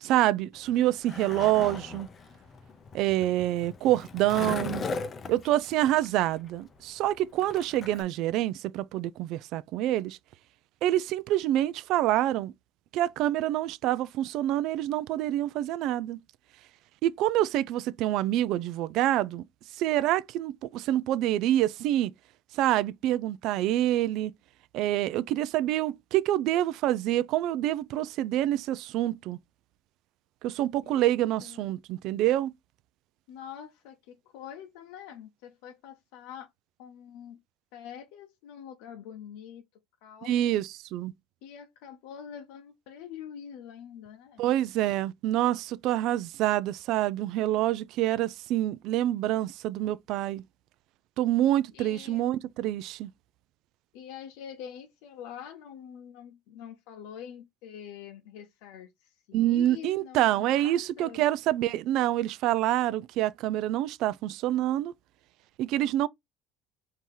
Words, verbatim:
sabe? Sumiu assim relógio, é, cordão. Eu tô assim arrasada. Só que quando eu cheguei na gerência para poder conversar com eles, eles simplesmente falaram que a câmera não estava funcionando e eles não poderiam fazer nada. E como eu sei que você tem um amigo advogado, será que não po- você não poderia, assim, sabe, perguntar a ele? É, eu queria saber o que que eu devo fazer, como eu devo proceder nesse assunto, que eu sou um pouco leiga no assunto, entendeu? Nossa, que coisa, né? Você foi passar um férias num lugar bonito, calmo, Isso. e acabou levando prejuízo ainda, né? Pois é. Nossa, eu tô arrasada, sabe? Um relógio que era assim, lembrança do meu pai. Tô muito triste, E, muito triste. e a gerência lá não, não, não falou em ter Hum, ressarcir, não Então, é isso que eu nada. quero saber. Não, eles falaram que a câmera não está funcionando e que eles não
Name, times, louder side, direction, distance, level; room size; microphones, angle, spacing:
voice 1, 0.0-2.1 2.9-4.8 5.3-10.2 10.8-12.5 12.9-16.2 17.0-19.4 19.8-22.1 22.5-24.3 24.7-29.4 30.4-32.5 40.3-41.1 44.4-50.4 51.2-53.1 59.3-64.9 65.6-66.1, right 13 dB, 60° right, 0.4 m, -27 dB
Skateboard, 0.6-8.0, left 4 dB, 25° left, 0.6 m, -39 dB
voice 2, 33.3-36.5 36.8-37.4 37.7-39.6 40.0-40.5 41.4-44.5 51.7-52.3 53.9-61.2, left 9 dB, 85° left, 0.7 m, -45 dB
4.6 x 2.8 x 3.7 m
cardioid pair, 155°, 0 cm